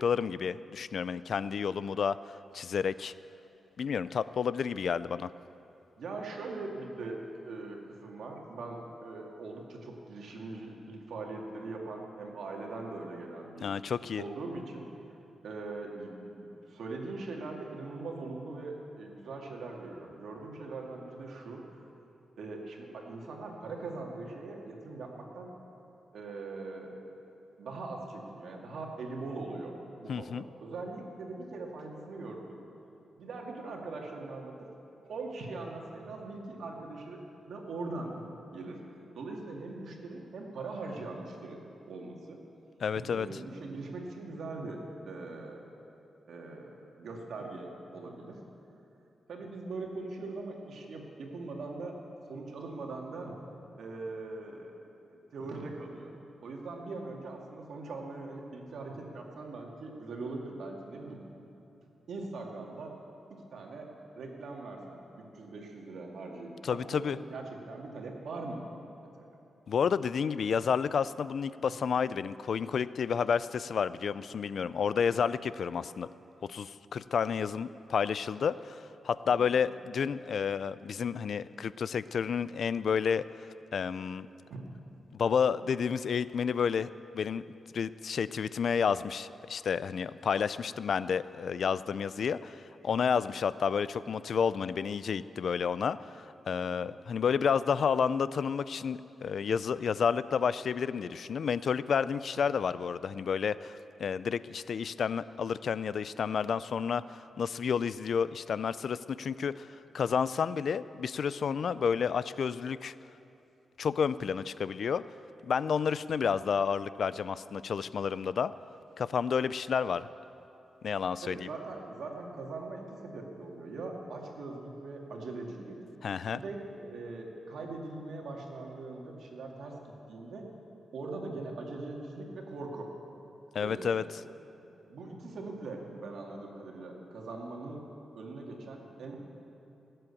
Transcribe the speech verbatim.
takılırım gibi düşünüyorum. Hani kendi yolumu da çizerek, bilmiyorum, tatlı olabilir gibi geldi bana. Ya şöyle bir de e, kısım var. Ben e, oldukça çok girişimcilik faaliyetleri yapan, hem aileden de öyle gelen bir Aa, çok iyi. olduğum için e, söylediğin şeylerde inanılmaz olumlu ve e, güzel şeyler görüyorum. Gördüğüm şeylerden biri de şu. E, şimdi insanlar para kazandığı şeye yatırım yapmaktan e, daha az çekiniyor. Yani daha eli bol oluyor bu Hı hı. konuda. Özellikle de bir kere faydasını gördüm. Gider bütün arkadaşlarını anlatır. on kişiye anlatsın, en az bir iki arkadaşı da oradan gelir. Dolayısıyla hem müşteri hem para harcayan müşteri olması Evet evet. e, işe girişmek için güzel bir e, e, gösterge olabilir. Tabii biz böyle konuşuyoruz ama iş yap, yapılmadan da, sonuç alınmadan da e, teoride kalıyor. O yüzden bir an önce aslında sonuç almaya yönelik bir iki hareket yapsan belki güzel olabilir. Belki ne bileyim. Instagram'da iki tane reklam versen üç yüz beş yüz lira harcayıp Tabii tabii. gerçekten bir talep var mı? Bu arada dediğin gibi yazarlık aslında bunun ilk basamağıydı benim. CoinColic diye bir haber sitesi var, biliyor musun bilmiyorum. Orada yazarlık yapıyorum aslında. otuz kırk tane yazım paylaşıldı. Hatta böyle dün e, bizim hani kripto sektörünün en böyle e, baba dediğimiz eğitmeni böyle benim şey tweetime yazmış, işte hani paylaşmıştım ben de e, yazdığım yazıyı. Ona yazmış, hatta böyle çok motive oldum, hani beni iyice itti böyle ona. Ee, hani böyle biraz daha alanda tanınmak için e, yazı, yazarlıkla başlayabilirim diye düşündüm. Mentörlük verdiğim kişiler de var bu arada. Hani böyle e, direkt işte işlem alırken ya da işlemlerden sonra nasıl bir yol izliyor işlemler sırasında. Çünkü kazansan bile bir süre sonra böyle açgözlülük çok ön plana çıkabiliyor. Ben de onlar üstüne biraz daha ağırlık vereceğim aslında çalışmalarımda da. Kafamda öyle bir şeyler var. Ne yalan söyleyeyim. Zaten, zaten kazanma iki sebeple oluyor. Ya açgözlülük ve acelecilik. Hı hı. Ve e, kaybedilmeye başlandığında, bir şeyler ters gittiğinde orada da gene acelecilik ve korku. Evet evet. Bu iki sebeple ben anladığım kadarıyla kazanmanın önüne geçen en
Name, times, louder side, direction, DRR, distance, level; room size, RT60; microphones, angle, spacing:
voice 1, 0.0-3.1 3.8-5.3 13.6-14.2 30.1-30.4 42.8-43.3 66.6-67.2 69.7-76.1 76.4-83.2 83.7-84.3 85.1-87.4 87.7-109.7 109.9-112.9 113.8-115.0 115.4-118.5 119.0-120.1 120.8-121.5 126.0-126.4 133.5-134.0, left 6 dB, 60° left, 16 dB, 0.3 m, -30 dB
voice 2, 6.0-7.2 7.5-13.7 14.0-14.9 15.4-21.6 22.4-25.5 26.1-27.3 27.6-29.7 30.0-32.6 33.2-34.7 35.1-38.2 38.5-38.8 39.1-41.6 41.9-42.4 43.0-44.8 45.1-45.6 46.3-48.4 49.3-52.0 52.3-53.4 53.8-54.7 55.1-56.1 56.4-61.2 62.1-62.9 63.3-63.9 64.2-68.6 69.0-69.3 79.4-79.5 84.5-84.6 96.7-96.9 121.2-125.8 126.3-129.8 130.1-130.5 130.9-132.9 133.6-134.3 134.6-137.8 138.1-139.2, right 3 dB, 75° right, 0 dB, 2.1 m, -41 dB
17.0 x 7.8 x 8.4 m, 2.9 s
wide cardioid pair, 130°, 0 cm